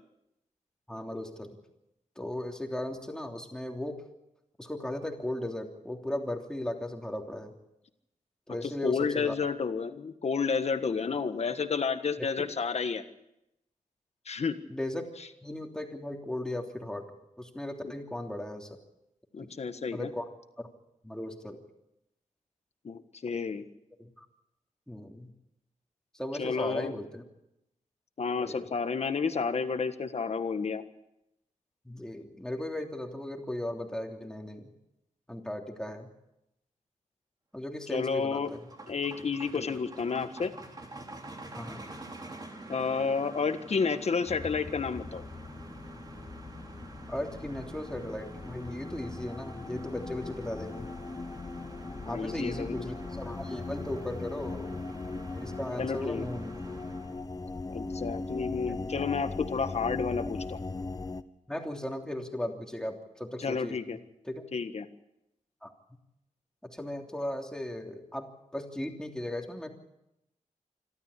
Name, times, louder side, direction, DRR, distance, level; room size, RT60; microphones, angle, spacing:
voice 1, 0.9-1.6 2.2-4.0 4.6-7.5 8.5-9.4 11.5-11.6 12.4-12.5 14.7-15.1 15.4-17.1 17.4-18.8 19.4-19.5 19.9-20.3 20.6-20.7 21.0-21.6 24.0-24.2 24.9-25.3 26.1-27.2 28.4-28.7 31.8-34.7 35.3-36.1 37.5-38.6 39.5-39.7 41.5-41.9 47.1-50.9 52.0-54.8 55.3-56.6 58.7-58.8 61.5-63.8 64.2-64.4 65.6-65.7 66.6-69.8, left 1 dB, 5° left, 2 dB, 3.1 m, -37 dB
voice 2, 8.6-13.0 14.2-14.6 17.8-17.9 19.3-20.1 22.8-23.7 26.4-26.9 28.2-30.8 37.9-38.5 38.9-40.5 42.7-45.2 52.0-52.8 55.8-56.2 57.7-60.6 63.4-64.0 64.5-64.9, left 5 dB, 55° left, 9 dB, 1.5 m, -31 dB
sound 1, 37.8-57.2, right 2 dB, 30° right, 3.4 m, -47 dB
sound 2, 44.3-61.2, left 3 dB, 25° left, 1.0 m, -39 dB
26.0 x 13.0 x 8.4 m, 0.87 s
wide cardioid pair, 105°, 13 cm